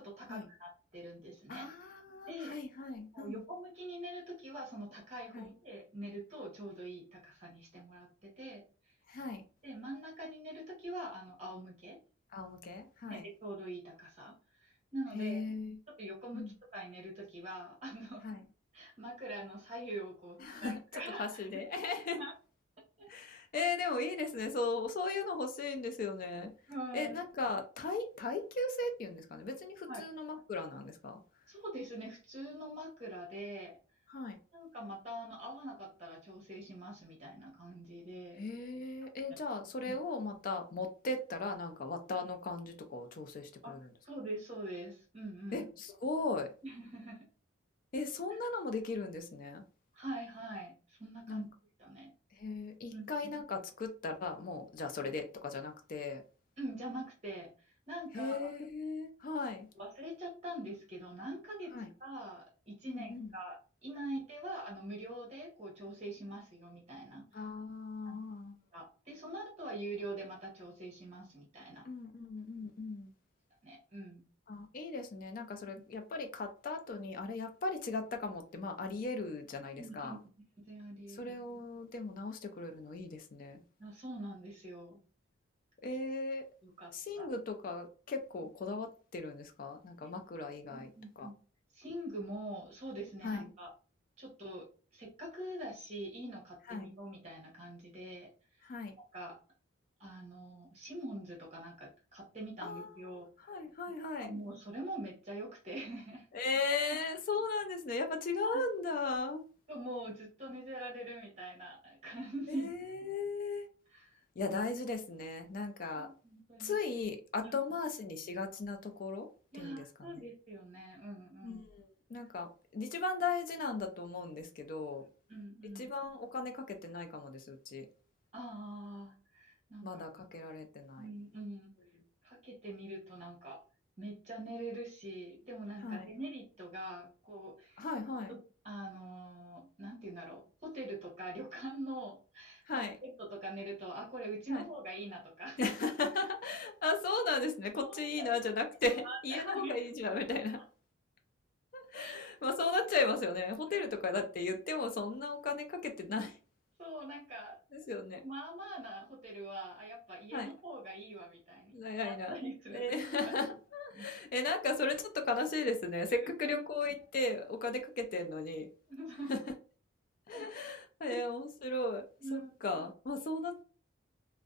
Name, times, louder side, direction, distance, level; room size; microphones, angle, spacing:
voice 1, 0.0-1.7 2.3-2.6 3.1-8.6 9.6-12.0 13.0-14.3 14.6-15.4 15.9-18.3 18.7-21.4 22.2-22.3 23.0-23.1 23.5-23.7 26.7-27.1 29.9-30.0 31.5-33.8 34.5-38.4 39.0-39.1 43.6-43.7 44.0-45.6 46.6-47.2 48.3-48.4 49.9-51.5 51.8-52.1 52.9-53.3 56.6-57.5 57.9-58.4 59.7-61.7 62.0-67.5 68.0-68.2 68.7-71.9 73.6-74.2 75.7-75.8 79.8-80.2 80.6-81.4 83.8-85.0 86.6-87.3 90.0-90.1 90.7-91.3 91.7-93.7 94.2-98.3 99.1-99.4 100.0-103.6 104.2-106.2 108.4-108.6 109.7-112.7 113.9-114.6 115.9-116.8 117.4-117.6 119.5-121.6 125.3-125.8 128.3-130.0 131.0-131.7 132.2-133.6 134.0-137.8 138.3-138.4 138.6-145.7 147.8-148.4 148.9-149.8 152.0-152.2 153.7-153.9 156.8-157.6 158.2-162.8 163.2-163.3 163.9-164.1 166.5-166.9 168.9-169.3 170.3-170.5 171.1-171.2 172.2-172.5, right 1 dB, 35° right, 0.9 m, -44 dB
voice 2, 1.5-3.4 5.3-5.5 9.1-9.4 12.3-13.2 15.1-15.8 16.3-16.5 18.2-18.4 20.4-22.2 23.1-26.5 26.9-31.2 34.1-34.4 38.4-43.9 45.5-46.5 47.9-49.6 51.3-51.4 52.4-56.2 58.1-59.7 61.7-61.9 62.9-63.3 67.3-68.6 71.8-73.1 74.5-80.2 81.1-83.6 85.8-86.5 86.9-90.9 91.2-91.3 93.2-93.4 96.7-96.9 98.6-98.9 102.6-103.2 103.5-104.3 106.3-109.4 112.5-113.7 114.4-116.1 116.6-119.3 119.6-119.8 121.4-125.0 125.8-127.9 129.8-131.1 135.8-136.1 137.8-138.3 142.7-143.0 144.5-144.6 145.6-150.6 151.7-156.4 157.7-158.2 160.3-160.5 161.7-162.4 162.7-168.7 169.3-169.4 170.3-172.0 172.3-173.6, left 3 dB, 45° left, 0.3 m, -37 dB
2.5 x 2.0 x 2.4 m
head